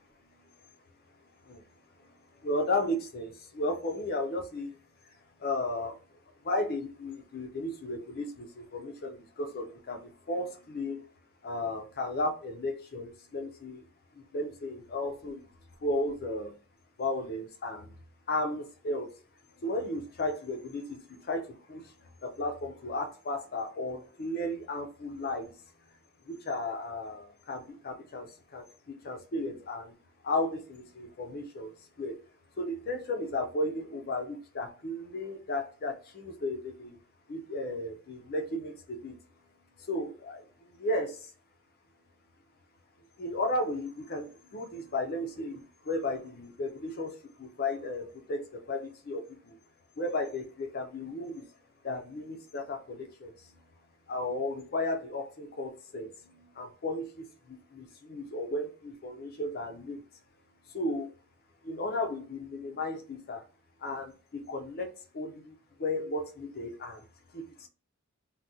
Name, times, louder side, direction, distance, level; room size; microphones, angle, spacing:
voice 1, 2.0-4.8 5.4-6.0 6.4-11.0 11.4-13.9 14.2-15.4 15.8-16.5 17.0-17.9 18.3-19.1 19.6-25.5 26.3-30.0 30.2-32.2 32.6-37.0 37.3-39.2 39.8-41.3 43.2-49.6 50.0-51.5 51.8-53.6 54.1-60.0 60.7-61.1 61.6-63.4 63.8-67.1 67.3-67.7, left 2 dB, 45° left, 0.5 m, -34 dB
3.5 x 2.2 x 2.6 m
head